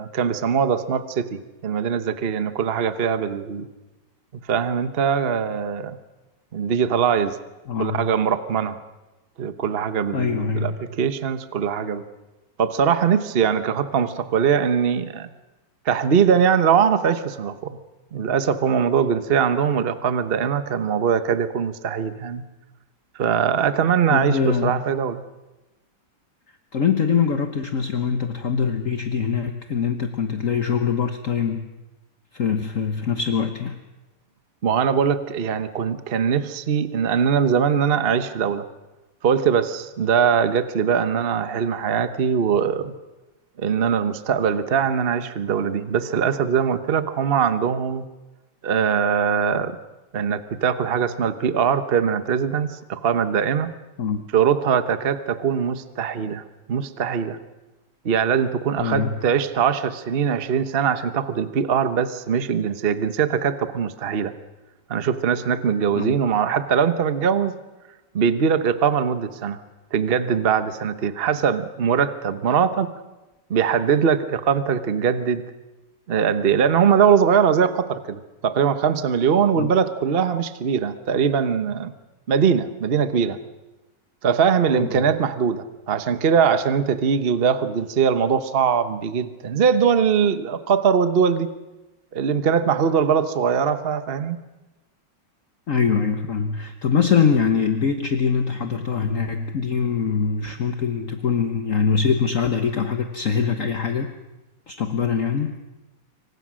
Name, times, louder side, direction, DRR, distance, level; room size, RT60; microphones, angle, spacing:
voice 1, 0.0-3.7 4.5-6.0 6.5-7.4 7.8-8.8 9.4-12.0 12.6-15.3 15.8-17.8 18.1-22.4 23.1-25.2 34.6-38.6 39.2-42.9 43.6-48.0 48.6-49.8 50.1-53.7 54.3-57.4 58.0-64.3 64.9-67.5 68.1-69.6 69.9-72.9 73.5-75.4 76.1-81.9 82.3-83.4 84.2-91.5 92.1-94.4, right 7 dB, 40° right, 11 dB, 1.0 m, -21 dB
voice 2, 7.7-8.1 10.1-10.8 24.1-24.7 26.7-31.7 32.3-33.8 54.0-54.2 58.8-59.2 65.9-66.2 79.6-79.7 84.7-84.9 95.7-104.1 104.7-105.6, left 6 dB, 50° left, 6 dB, 1.5 m, -23 dB
26.5 x 24.5 x 6.3 m, 1.1 s
omnidirectional pair, 2.0 m